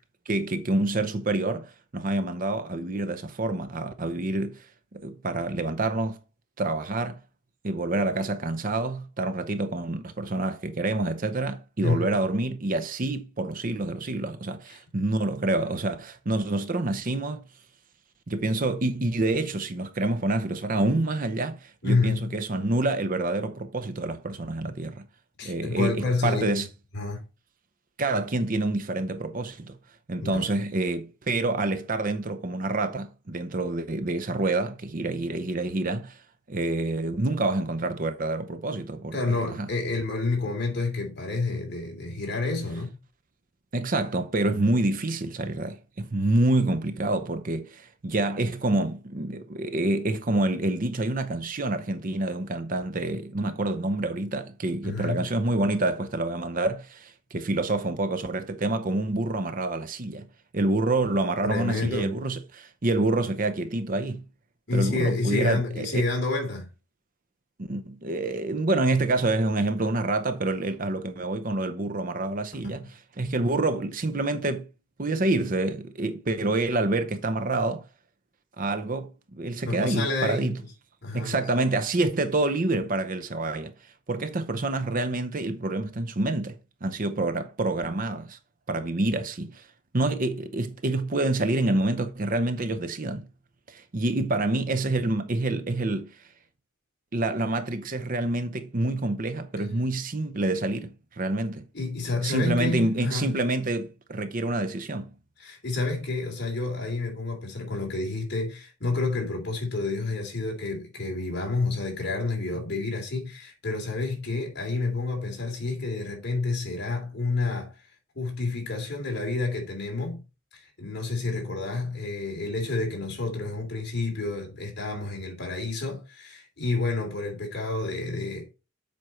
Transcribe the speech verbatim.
que, que, que un ser superior nos haya mandado a vivir de esa forma, a, a vivir eh, para levantarnos, trabajar y volver a la casa cansados, estar un ratito con las personas que queremos, etcétera, y volver a Ujú. dormir y así por los siglos de los siglos. O sea, no lo creo. O sea, nos- nosotros nacimos, yo pienso, y, y de hecho, si nos queremos poner a filosofar aún más allá, yo Ujú. pienso que eso anula el verdadero propósito de las personas en la Tierra. Eh, eh, ¿Cuál, es cuál parte de, sería? Ajá. cada quien tiene un diferente propósito. Ya. Entonces, eh, pero al estar dentro como una rata, dentro de, de esa rueda que gira y gira y gira y gira, eh, nunca vas a encontrar tu verdadero propósito, Claro, porque, no, ajá, e- el, el único momento es que pares de, de- de girar eso, ¿no? exacto, pero es muy difícil salir de ahí. Es muy complicado porque ya es como, eh, es como el, el dicho, hay una canción argentina de un cantante, no me acuerdo el nombre ahorita, que, que- pero la Ujú. canción es muy bonita, después te la voy a mandar, que filosofa un poco sobre este tema como un burro amarrado a la silla. El burro lo amarraron a una silla y el Tremendo. burro se, y el burro se queda quietito ahí. Y Pero el sigue, burro y sigue pudiera, dando, y sigue eh, dando vueltas. eh, bueno, en este caso es un ejemplo de una rata, pero el- el- a lo que me voy con lo del burro amarrado a la silla, es que el burro simplemente pudiese irse, eh, pero él al ver que está amarrado a algo, él se No, queda no ahí, sale de paradito. ahí. Ajá. Exactamente, así esté todo libre para que él se vaya. Porque estas personas realmente el problema está en su mente, han sido progra- programadas para vivir así. No, eh, eh, es- ellos pueden salir en el momento que realmente ellos decidan. Y, y para mí ese es el, es el, es el, la, la Matrix es realmente muy compleja, pero es muy simple de salir, realmente. Y, y sa- ¿sabes Simplemente, qué? eh, Ajá. simplemente requiere una decisión. Y sabes qué, o sea, yo ahí me pongo a pensar con lo que dijiste, no creo que el propósito de Dios haya sido que, que vivamos, o sea, de crearnos y viva- vivir así, pero sabes qué, ahí me pongo a pensar si es que de repente será una justificación de la vida que tenemos. No sé si recordás eh, el hecho de que nosotros en un principio estábamos en el paraíso y bueno, por el pecado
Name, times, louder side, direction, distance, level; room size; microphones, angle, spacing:
voice 1, 0.3-6.2 6.6-7.2 7.6-17.4 18.3-25.1 25.4-26.7 28.0-29.8 30.1-36.2 36.5-39.7 43.7-60.3 60.5-64.2 64.7-66.1 67.6-74.7 75.0-77.8 78.6-80.6 81.1-83.7 84.1-86.5 86.8-88.4 88.7-89.7 89.9-93.2 93.7-96.1 97.1-101.7 102.2-105.1, right 2 dB, 40° right, 0.7 m, -27 dB
voice 2, 11.8-12.2 14.7-14.8 21.8-22.3 25.4-26.6 26.9-27.2 30.2-30.5 39.1-42.9 54.8-55.3 61.4-62.1 64.7-66.7 79.7-80.5 81.0-81.4 101.7-103.3 105.4-117.7 118.1-120.2 120.5-128.6, left 3 dB, 50° left, 3.1 m, -29 dB
7.7 x 5.2 x 4.4 m
head